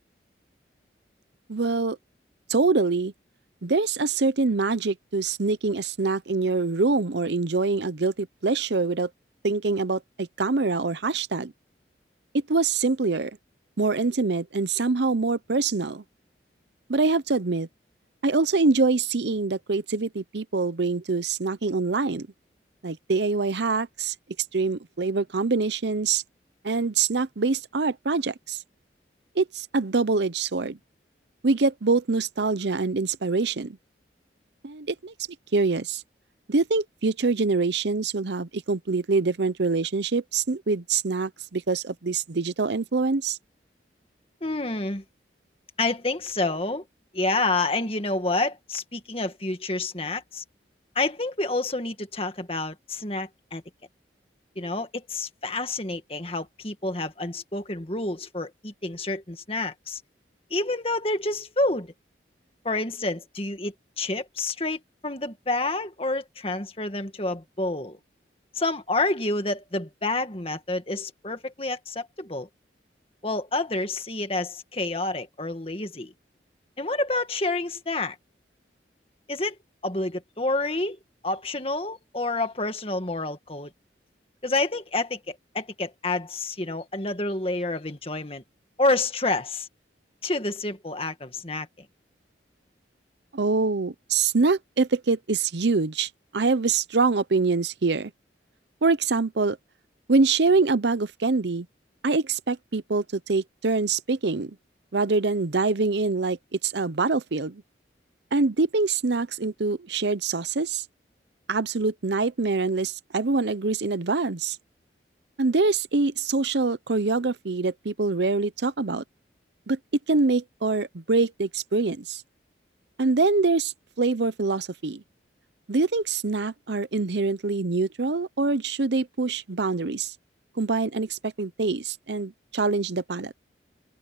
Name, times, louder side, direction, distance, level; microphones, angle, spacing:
voice 1, 1.5-2.0 2.5-3.1 3.6-9.1 9.4-11.5 12.3-13.3 13.8-16.0 16.9-17.7 18.2-22.3 22.8-24.1 24.5-26.2 26.6-28.6 29.4-30.8 31.4-33.8 34.6-35.1 35.5-36.0 36.5-43.4 93.3-98.1 98.8-99.6 100.1-101.7 102.0-104.5 104.9-106.4 106.6-107.6 108.3-110.8 111.5-114.6 115.4-119.0 119.7-119.8 120.1-122.2 123.0-125.0 125.7-130.1 130.6-133.3, right 3 dB, 70° right, 0.7 m, -24 dB
voice 2, 44.4-45.0 45.8-46.8 47.1-50.4 51.0-53.6 54.6-60.0 60.5-61.9 62.6-68.0 68.5-72.5 73.2-76.1 76.8-78.2 79.3-79.6 79.8-83.7 84.4-88.4 88.8-89.7 90.2-91.9, left 2 dB, 30° left, 2.0 m, -28 dB
head